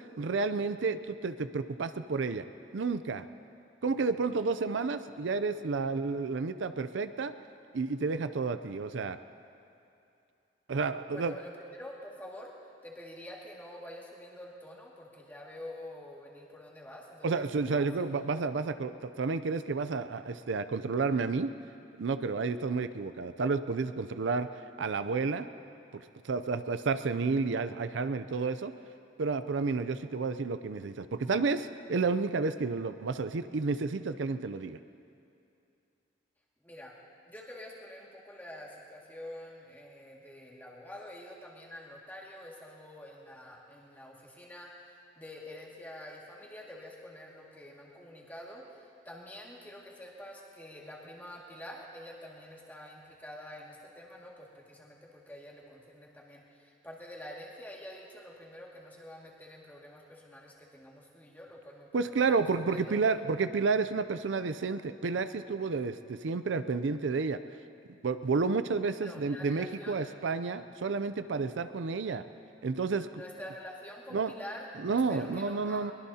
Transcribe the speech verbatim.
realmente tú te, te preocupaste por ella? Nunca. ¿Cómo que de pronto dos semanas ya eres la, la, la nieta perfecta y, y te deja todo a ti? O sea, o sea, bueno, o sea, primero, por favor, te pediría que no vayas subiendo el tono porque ya veo venir por dónde vas. O sea, o sea, yo creo que vas a, vas a, también crees que vas a, a, este, a controlarme a mí. No creo, ahí estás muy equivocada. Tal vez pudieses controlar a la abuela, porque hasta estar senil y Alzheimer y todo eso, pero, pero a mí no, yo sí te voy a decir lo que necesitas, porque tal vez es la única vez que lo vas a decir y necesitas que alguien te lo diga. Mira, yo te voy a exponer un poco la situación eh, del abogado. He ido también al notario, he estado en la, en la oficina de herencia y familia, te voy a exponer lo que me han comunicado. También quiero que sepas que la prima Pilar, ella también está implicada en este tema, ¿no? Pues precisamente porque a ella le concierne también parte de la herencia. Ella ha dicho lo primero que no se va a meter en problemas personales que tengamos tú y yo, lo cual me Pues claro, porque, porque, Pilar, porque Pilar es una persona decente. Pilar sí estuvo de, de, siempre al pendiente de ella. Voló muchas veces de, de México a España solamente para estar con ella. Entonces... Nuestra relación con no, Pilar... No, no, no, no.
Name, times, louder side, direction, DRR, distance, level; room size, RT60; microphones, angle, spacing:
voice 1, 0.2-2.4 2.7-3.2 3.8-7.3 7.7-9.2 10.7-11.3 17.2-21.5 22.0-24.5 24.8-25.5 25.9-28.7 29.2-34.8 61.9-67.4 68.0-72.2 72.6-73.1 74.1-74.3 74.8-75.9, right 4 dB, 75° right, 11 dB, 0.5 m, -31 dB
voice 2, 11.1-12.5 12.8-17.4 17.7-17.9 36.6-37.0 37.3-63.0 69.0-70.0 73.1-74.7 74.9-75.9, left 1 dB, 10° left, -3 dB, 2.1 m, -47 dB
23.0 x 21.0 x 2.8 m, 2.7 s
head